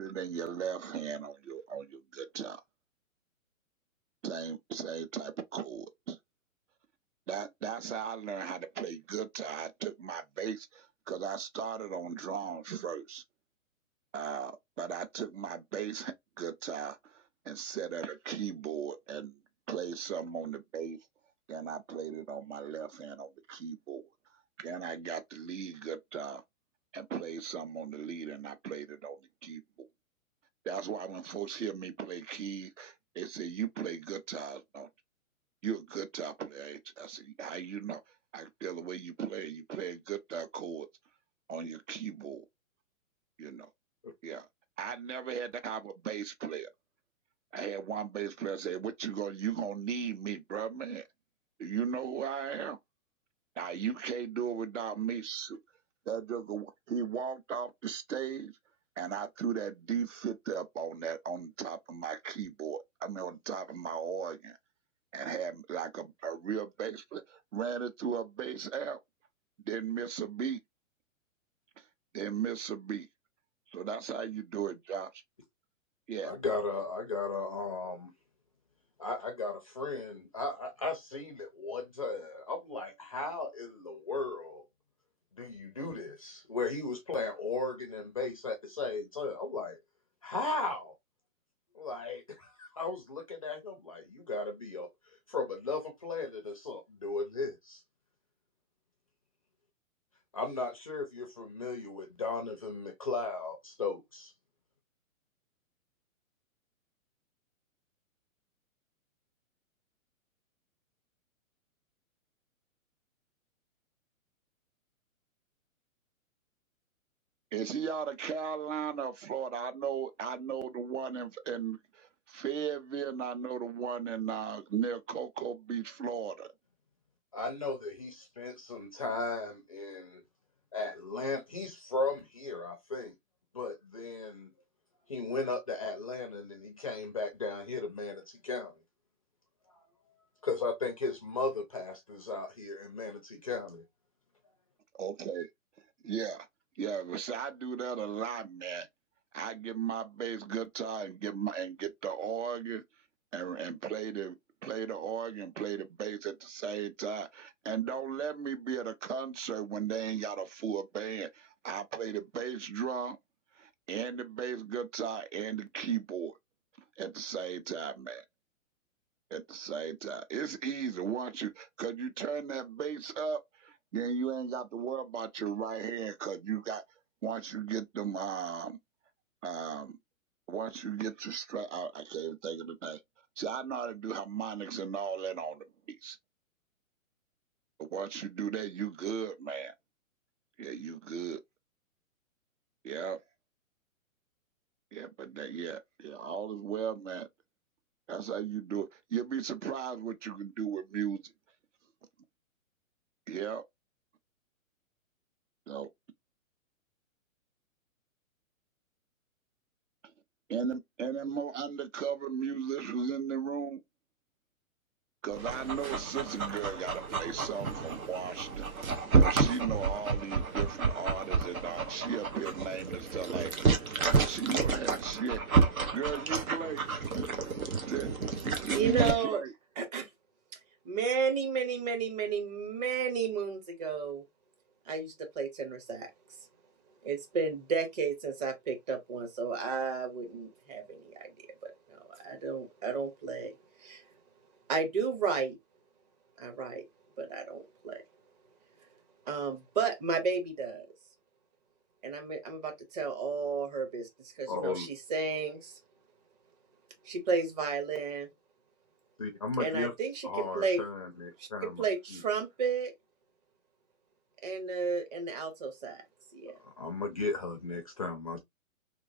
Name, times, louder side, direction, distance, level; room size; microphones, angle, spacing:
voice 1, 0.0-2.6 4.2-6.2 7.3-13.2 14.1-19.4 19.7-21.0 21.5-24.1 24.6-26.4 26.9-29.2 29.4-29.6 30.6-34.9 35.6-38.0 38.3-40.9 41.5-42.4 43.4-43.7 44.2-44.5 44.8-46.7 47.5-51.1 51.6-52.8 53.6-55.6 56.1-58.5 59.0-64.6 65.1-69.0 69.7-70.6 71.8-71.9 72.1-73.1 73.7-75.1 76.1-76.4 117.5-126.5 145.0-145.5 146.0-146.5 146.8-148.9 149.3-152.8 153.3-154.4 154.6-163.2 163.6-166.3 167.0-168.2 169.3-176.8 177.2-178.8 179.4-180.0 180.5-183.0 183.4-186.2 187.8-189.7 190.6-191.4 192.8-193.2 194.9-197.3 198.1-201.3 203.3-203.6 205.7-205.9 210.5-213.8 215.2-225.6 225.9-226.8 227.8-228.1 228.6-229.5, right 7 dB, 60° right, 0.6 m, -36 dB
voice 2, 76.2-78.1 79.0-84.6 85.4-89.8 90.2-90.9 91.7-94.9 95.3-97.8 100.3-104.3 127.3-130.2 130.7-133.1 133.5-134.5 135.1-138.7 139.7-139.8 140.4-143.8 254.5-254.9 259.2-259.9 260.2-261.8 262.1-262.2 266.6-268.4, left 3 dB, 30° left, 0.4 m, -36 dB
Dog, 215.3-229.1, right 4 dB, 80° right, 0.9 m, -30 dB
voice 3, 228.7-229.4 229.8-230.1 230.8-234.2 234.9-236.1 237.0-241.3 241.6-243.5 243.8-244.0 244.7-245.6 246.4-246.8 247.2-248.0 249.3-250.9 252.0-254.1 254.4-255.7 257.0-258.3 259.6-260.8 261.4-261.5 261.8-262.9 264.4-266.0 266.3-266.5, right 5 dB, 30° right, 0.8 m, -33 dB
3.0 x 2.4 x 2.5 m
figure-of-eight pair, 130°, 42 cm